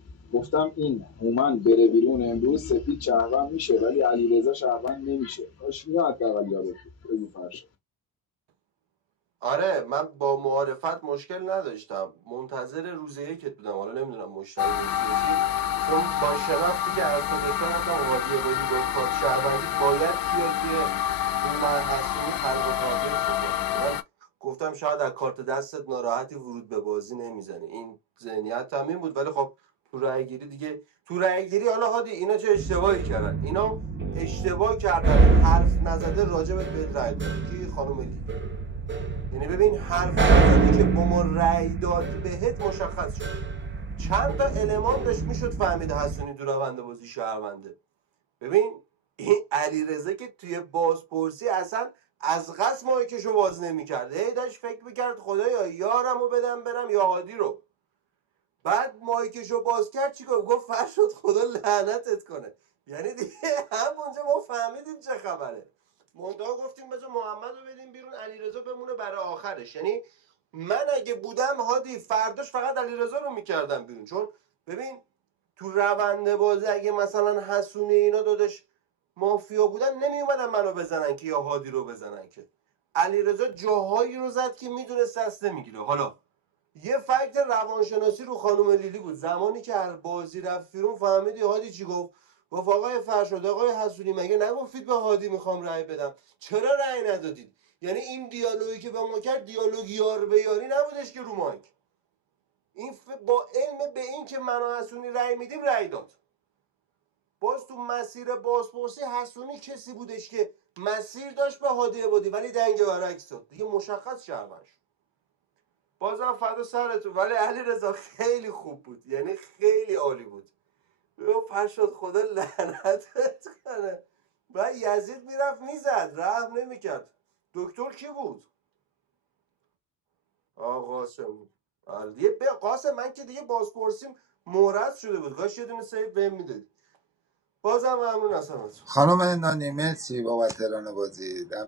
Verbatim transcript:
گفتم این هومن بره بیرون امروز سپید شهروند میشه ولی علیرضا شهروند نمیشه. کاش میاد حداقل یادت بود بگو فرشاد. آره من با معارفت مشکل نداشتم، منتظر روز یکت بودم. حالا نمیدونم مشتری باشی چون با شناختی که از تو داشتم گفتم اومدی بازی با کارت شهروندی باید بیاد توی اون مرحصولی خلق و تغییر بکنی. من گفتم شاید از کارت دستت ناراحتی ورود به بازی نمیزنی، این ذهنیت هم این بود. ولی خب تو رای گیری دیگه تو رای گیری حالا هادی اینا چه اشتباهی کردن؟ اینا اشتباه کردن حرف نزده راجع به بد رای دادن کی خانم لی. یعنی ببین حرف نزده که با ما رای داد بهت مشخص شد. چند تا المان داشت میشد فهمید حسونی تو روند بازی شهرونده. ببین این علیرضا که توی بازپرسی اصلا از قصد مایکشو باز نمی‌کرد، هی داشت فکر می‌کرد خدایا یارمو بدم برم یا هادی رو. بعد مایکشو باز کرد چیکار گفت فرشاد خدا لعنتت کنه. یعنی دیگه همونجا ما فهمیدیم چه خبره. منتها گفتیم بذار محمد رو بدیم بیرون علیرضا بمونه برای آخرش. یعنی من اگه بودم هادی فرداش فقط علیرضا رو می‌کردم بیرون، چون ببین تو روند بازی اگه مثلا حسونی اینا داداش مافیا بودن نمی اومدن منو بزنن که یا هادی رو بزنن که. علیرضا جاهایی رو زد که میدونه سست نمیگیره. حالا یه فکت روانشناسی رو خانم لیلی بود، زمانی که هر بازی رفت بیرون فهمیدی هادی چی گفت؟ گفت آقای فرشاد آقای حسونی مگه نگفتید به هادی میخوام رأی بدم چرا رأی ندادید؟ یعنی این دیالوگی که به ما کرد دیالوگ یار به یاری نبودش که رو مایک. این با علم به این که من و حسونی رأی میدیم رأی داد. باز تو مسیر بازپرسی حسونی کسی بودش که مسیر داشت به هادی عبادی ولی دنگ برعکس داد، دیگه مشخص شهروند شد. بازم فدا سرتون. ولی علیرضا خیلی خوب بود، یعنی خیلی عالی بود. فرشاد خدا لعنتت کنه. و یزید میرفت میزد رحم نمیکرد. دکتر کی بود؟ آقا قاسم. دیگه قاسم من که دیگه بازپرسیم مورد شده بود، کاش یه دونه سیو بهم میدادی. بازم ممنون از همتون. خانم نانی مرسی بابت ران بازی.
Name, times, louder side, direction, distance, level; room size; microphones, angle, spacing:
voice 1, 0.3-6.7 7.1-7.6, left 5 dB, 30° left, 0.9 m, -24 dB
voice 2, 9.4-15.4 15.8-20.9 21.4-24.0 24.4-29.5 29.9-30.8 31.1-33.8 34.1-38.3 39.3-43.3 44.0-47.7 48.4-48.8 49.2-51.9 52.2-57.6 58.6-62.5 62.9-65.6 66.1-70.0 70.5-74.3 74.7-75.0 75.6-78.6 79.2-82.3 82.9-86.1 86.7-92.1 92.5-96.1 96.4-97.5 97.8-101.6 102.8-106.1 107.4-110.5 110.8-114.6 116.0-120.4 121.2-124.0 124.5-127.0 127.5-128.4 130.6-131.4 131.9-134.1 134.5-136.6 137.6-138.7, right 8 dB, 65° right, 1.4 m, -27 dB
sound 1, 14.6-24.0, left 11 dB, 50° left, 0.5 m, -27 dB
sound 2, 32.5-46.2, right 4 dB, 25° right, 0.8 m, -25 dB
voice 3, 138.9-141.6, right 2 dB, 10° right, 0.4 m, -25 dB
3.5 x 2.5 x 2.2 m
hypercardioid pair, 50°, 48 cm